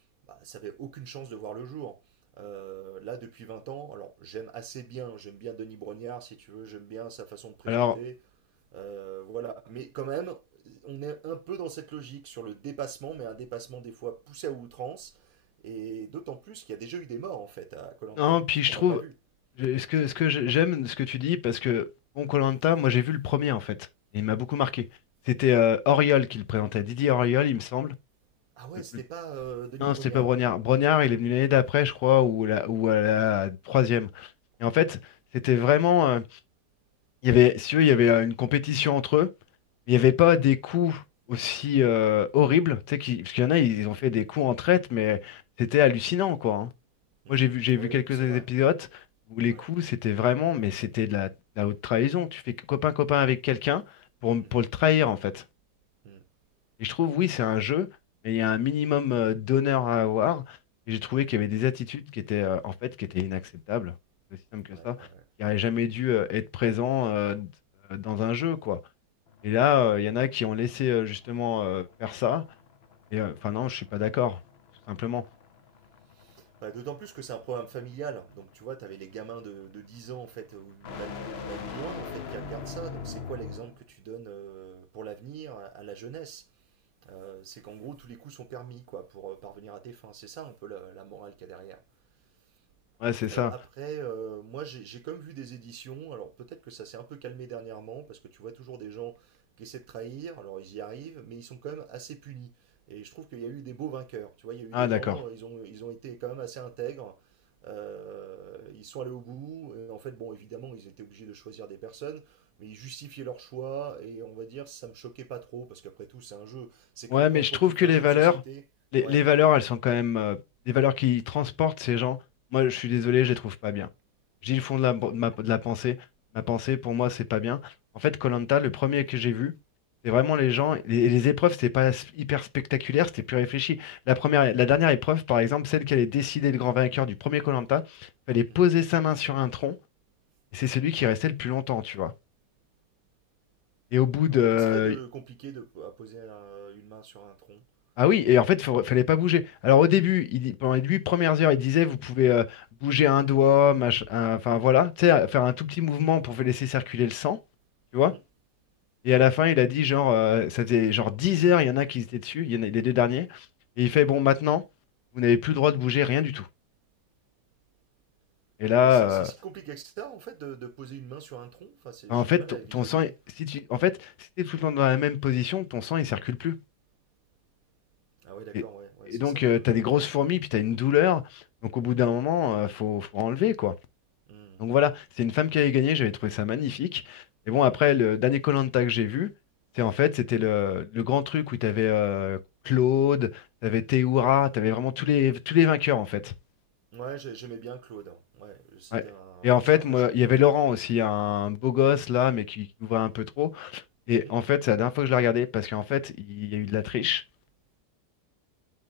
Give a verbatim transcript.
bah, ça n'avait aucune chance de voir le jour. Euh, là, depuis vingt ans, alors j'aime assez bien, j'aime bien Denis Brognard, si tu veux, j'aime bien sa façon de Alors, présenter. Euh, voilà, mais quand même, on est un peu dans cette logique sur le dépassement, mais un dépassement des fois poussé à outrance, et d'autant plus qu'il y a déjà eu des morts en fait à koh non, puis je qu'on n'a pas trouve, vu. ce que, ce que j'ai- j'aime ce que tu dis, parce que bon, koh moi j'ai vu le premier en fait, et il m'a beaucoup marqué. C'était euh, Auriol qui le présentait, Didier Auriol, il me semble. Ah ouais, Le- le- c'était pas euh, Denis Non, c'était pas Brognard. Brognard. Brognard, il est venu l'année d'après, je crois, ou, la, ou à la troisième. Et en fait, c'était vraiment. euh, il y avait, si tu veux, il y avait euh, une compétition entre eux. Mais il n'y avait pas des coups aussi euh, horribles. Tu sais, qui- parce qu'il y en a, ils ont fait des coups en traite, mais c'était hallucinant, quoi. Hein. Moi, j'ai vu, j'ai vu Oui, quelques c'est vrai. épisodes où les Ouais. coups, c'était vraiment, mais c'était de la, de la haute trahison. Tu fais copain-copain avec quelqu'un pour, pour le trahir, en fait. Mm. Et je trouve, oui, c'est un jeu, mais il y a un minimum euh, d'honneur à avoir. Et j'ai trouvé qu'il y avait des attitudes qui étaient, euh, en fait, qui étaient inacceptables. C'est aussi simple que Ouais, ça. ouais. Qui n'auraient jamais dû euh, être présents euh, d- dans un jeu, quoi. Et là, euh, il y en a qui ont laissé euh, justement euh, faire ça. Et euh, enfin, non, je suis pas d'accord, tout simplement. Bah, d'autant plus que c'est un programme familial. Donc tu vois, tu avais les gamins de, de dix ans, en fait, ou même, même moins, en fait, qui regardent ça. Donc c'est quoi l'exemple que tu donnes euh, pour l'avenir à, à la jeunesse? Euh, c'est qu'en gros, tous les coups sont permis, quoi, pour euh, parvenir à tes fins. C'est ça un peu la, la morale qu'il y a derrière. Ouais, c'est Euh, ça. après, euh, moi j'ai j'ai comme vu des éditions, alors peut-être que ça s'est un peu calmé dernièrement, parce que tu vois toujours des gens qui essaient de trahir, alors ils y arrivent, mais ils sont quand même assez punis. Et je trouve qu'il y a eu des beaux vainqueurs, tu vois, il y a eu Ah, des d'accord. gens, ils ont, ils ont été quand même assez intègres, euh, ils sont allés au bout, et en fait, bon, évidemment, ils étaient obligés de choisir des personnes, mais ils justifiaient leur choix, et on va dire, ça me choquait pas trop, parce qu'après tout, c'est un jeu, c'est comme Ouais, mais je trouve n'importe que quel les jeu de valeurs, société. les, les Ouais, valeurs, elles sont quand même, euh, les valeurs qui transportent ces gens. Moi, je suis désolé, je les trouve pas bien. Je dis le fond de la, de ma- de la pensée. Ma pensée, pour moi, c'est pas bien. En fait, koh le premier que j'ai vu, c'est vraiment les gens, les, les épreuves, c'était pas s- hyper spectaculaire, c'était plus réfléchi. La première, la dernière épreuve, par exemple, celle qui allait décider le grand vainqueur du premier koh il fallait poser sa main sur un tronc, et c'est celui qui restait le plus longtemps, tu vois. Et au bout qu'est-ce qu'il y a de, de compliqué de, à poser un- une main sur un tronc? Ah oui, et en fait, il fallait pas bouger. Alors au début, il, dit- pendant les huit premières heures, il disait, vous pouvez euh, bouger un doigt, mach- un- enfin voilà, tu sais, euh, faire un tout petit mouvement pour laisser circuler le sang, tu vois. Mhm. Et à la fin, il a dit, genre, euh, ça faisait genre dix heures, il y en a qui étaient dessus, il y en a les deux derniers. Et il fait, bon, maintenant, vous n'avez plus le droit de bouger, rien du tout. Et Mais c'est c'est là, euh, si compliqué que ça, en fait, de, de poser une main sur un tronc. Enfin, c'est- en j'ai du fait, mal ton, à ton sang, visualiser. est- si tu, en fait, si t'es tout le temps dans la même position, ton sang, il circule plus. Ah ouais, Et, d'accord, ouais, ouais, et c'est donc, ça. tu as des grosses fourmis, puis tu as une douleur. Donc, au bout d'un moment, euh, faut, faut enlever, quoi. Hmm. Donc voilà, c'est une femme qui avait gagné, j'avais trouvé ça magnifique. Et bon, après, le dernier koh que j'ai vu, c'est en fait, c'était le, le grand truc où tu avais Claude, tu avais Théoura, tu avais vraiment tous les, tous les vainqueurs, en fait. Ouais, j'ai- j'aimais bien Claude, hein. Ouais, Ouais. c'était Et un, en c'était fait, un bon moi, il y choix. avait Laurent aussi, un beau gosse là, mais qui, qui nous voit un peu trop. Et Mhm. en fait, c'est la dernière fois que je l'ai regardé, parce qu'en fait, il y a eu de la triche.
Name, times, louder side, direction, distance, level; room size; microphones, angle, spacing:
voice 1, 0.3-2.0 2.3-8.2 8.7-19.1 28.6-30.3 47.2-48.5 49.5-49.7 54.4-54.6 56.0-56.2 64.7-65.2 76.1-86.5 87.0-91.8 93.3-107.2 107.6-118.6 119.0-119.2 123.0-123.1 138.5-138.7 141.0-141.2 144.3-147.6 158.1-158.2 168.8-173.1 178.2-180.3 182.0-182.1 184.3-184.6 187.7-187.8 196.9-200.3 204.1-204.3, right 9 dB, 65° right, 1.0 m, -40 dB
voice 2, 18.2-19.0 19.6-21.9 22.2-23.9 24.1-24.8 25.3-28.0 29.8-34.3 34.6-35.0 35.3-36.4 37.2-39.3 39.9-46.7 47.3-49.0 49.3-51.3 51.6-53.8 54.2-55.4 56.8-57.9 58.2-60.6 60.9-63.4 63.7-63.9 64.5-65.1 65.4-67.5 67.9-68.8 69.4-72.4 73.1-74.4 74.9-75.2 93.0-93.5 104.7-105.2 117.1-118.3 118.9-122.2 122.5-123.9 124.4-126.0 126.3-129.6 130.0-139.8 140.5-142.1 143.9-145.0 148.0-157.4 157.9-158.1 159.0-163.5 163.8-164.6 165.1-166.5 168.6-169.3 172.1-173.1 173.4-174.1 174.4-176.6 178.5-178.6 179.1-183.7 184.6-189.3 189.7-192.4 192.6-196.3 198.9-199.0 199.4-207.2, left 11 dB, 80° left, 1.2 m, -24 dB
sound 1, 69.3-83.8, left 6 dB, 55° left, 0.7 m, -43 dB
11.0 x 3.8 x 2.5 m
omnidirectional pair, 1.8 m